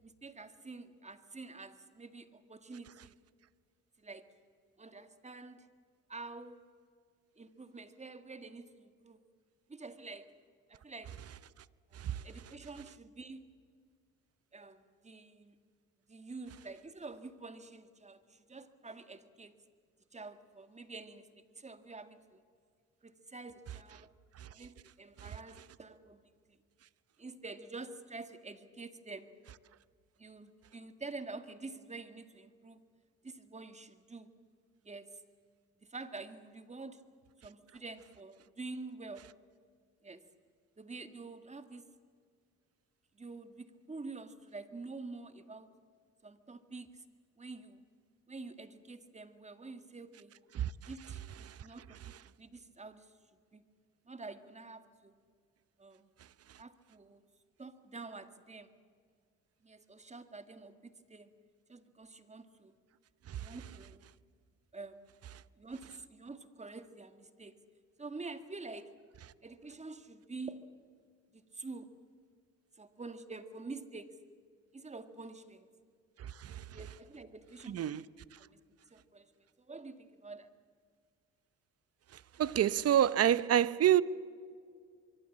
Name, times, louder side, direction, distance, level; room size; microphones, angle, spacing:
voice 1, 0.0-3.1 4.0-4.3 4.8-5.7 6.1-6.6 7.4-9.2 9.7-10.3 10.7-11.1 11.9-13.5 14.5-15.6 16.1-19.5 20.1-21.3 21.6-22.4 23.0-24.2 24.5-26.2 26.5-26.6 27.2-29.3 30.2-32.8 33.2-34.3 34.8-35.2 35.8-37.0 37.4-39.3 40.0-40.3 40.8-41.9 43.1-45.7 46.2-47.0 47.4-47.8 48.3-50.4 50.9-53.1 53.5-53.6 54.1-55.1 55.8-56.1 56.6-57.2 57.6-58.7 59.6-61.3 61.7-62.7 63.4-64.0 64.7-65.0 65.6-67.6 68.0-68.9 69.4-70.7 71.3-71.9 72.8-74.2 74.7-75.7 76.7-78.0 78.4-78.6 78.9-80.5, right 3 dB, 20° right, 1.8 m, -48 dB
voice 2, 76.2-76.6 77.7-78.0 82.4-84.0, right 10 dB, 55° right, 0.8 m, -28 dB
25.0 x 23.0 x 7.5 m
cardioid pair, 90°, 30 cm